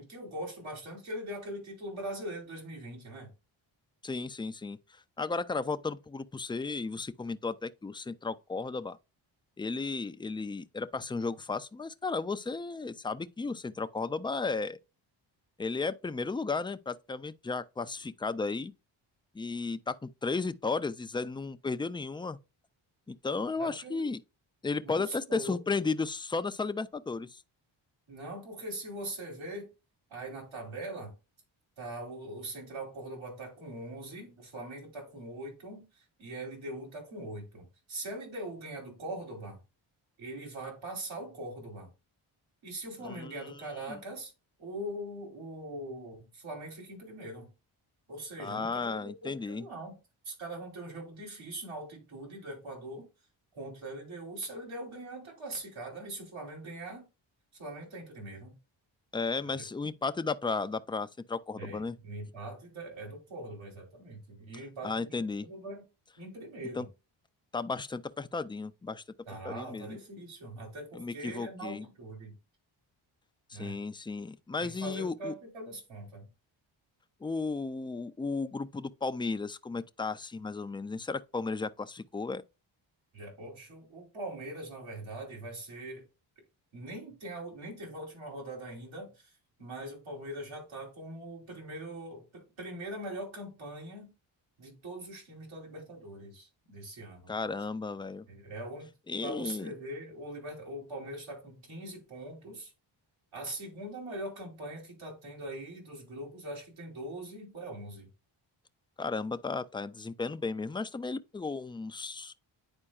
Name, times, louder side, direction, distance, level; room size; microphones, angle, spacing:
voice 1, 0.0-3.3 23.6-24.1 24.8-25.6 28.1-29.7 30.1-31.1 31.8-39.6 40.2-41.9 42.6-44.3 44.6-47.5 48.1-50.0 50.2-53.1 53.5-57.1 57.6-58.5 59.4-59.6 61.6-65.8 66.2-66.9 69.3-72.3 73.5-73.8 74.6-76.3 83.1-86.0 86.7-94.1 94.6-97.3 98.3-98.9 99.2-102.7 103.3-108.1, right 1 dB, 75° right, 3.6 m, -42 dB
voice 2, 4.0-9.0 9.6-14.8 15.6-18.7 19.3-22.4 23.1-24.2 24.6-27.4 43.0-43.4 43.9-44.0 48.4-49.7 59.1-62.0 64.8-65.5 66.8-66.9 67.5-69.0 69.4-70.0 70.9-71.9 73.5-75.3 77.2-82.4 97.3-98.3 99.1-99.7 109.0-112.4, left 4 dB, 10° left, 0.4 m, -34 dB
9.9 x 4.4 x 2.3 m
cardioid pair, 65°, 48 cm